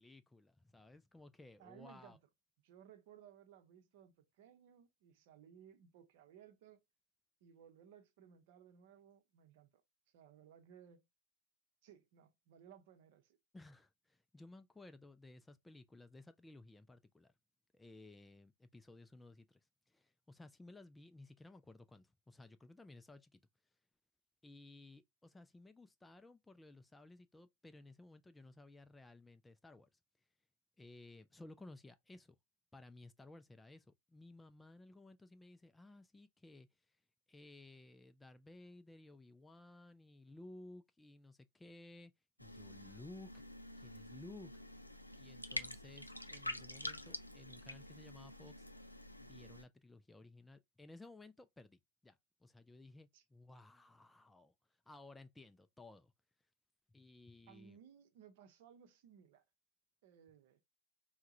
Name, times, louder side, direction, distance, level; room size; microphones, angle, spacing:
voice 1, 0.0-2.2 13.5-17.3 17.7-19.6 19.9-23.4 24.4-29.9 30.8-32.4 32.7-36.7 37.3-42.1 42.4-43.4 43.8-44.6 45.2-48.7 49.2-54.5 54.9-56.1 56.9-57.8, left 2 dB, 10° left, 0.3 m, -57 dB
voice 2, 1.6-2.2 2.6-6.8 7.4-9.8 10.1-11.0 11.8-13.4 53.1-53.2 57.5-59.4 60.0-60.6, right 8 dB, 50° right, 0.7 m, -61 dB
sound 1, 42.4-49.6, left 1 dB, 85° left, 0.4 m, -48 dB
4.6 x 2.2 x 2.5 m
figure-of-eight pair, 90°, 0 cm